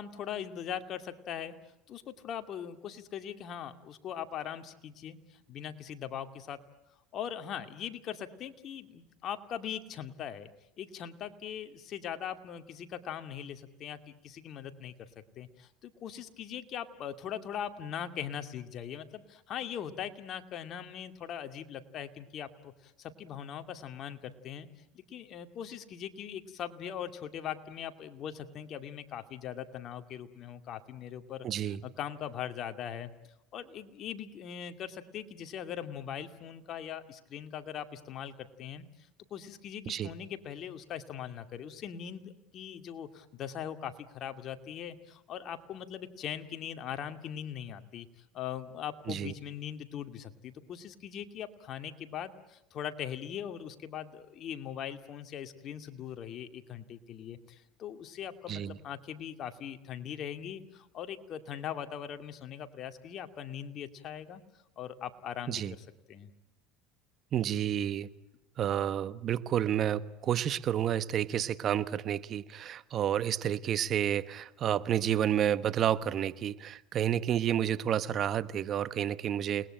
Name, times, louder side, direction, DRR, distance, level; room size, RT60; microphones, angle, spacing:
voice 1, 0.0-1.5 1.9-5.2 5.5-6.6 7.1-10.5 10.8-15.1 15.4-24.7 24.9-33.1 33.5-38.8 39.3-48.1 48.3-64.4 64.8-66.3, left 9 dB, 50° left, 8 dB, 2.4 m, -41 dB
voice 2, 31.4-31.8 39.9-40.1 49.1-49.3 58.5-58.8 65.5-65.7 67.3-68.1 68.6-79.7, right 10 dB, 45° right, 15 dB, 1.3 m, -30 dB
29.5 x 20.0 x 9.0 m, 0.90 s
supercardioid pair, 105°, 0 cm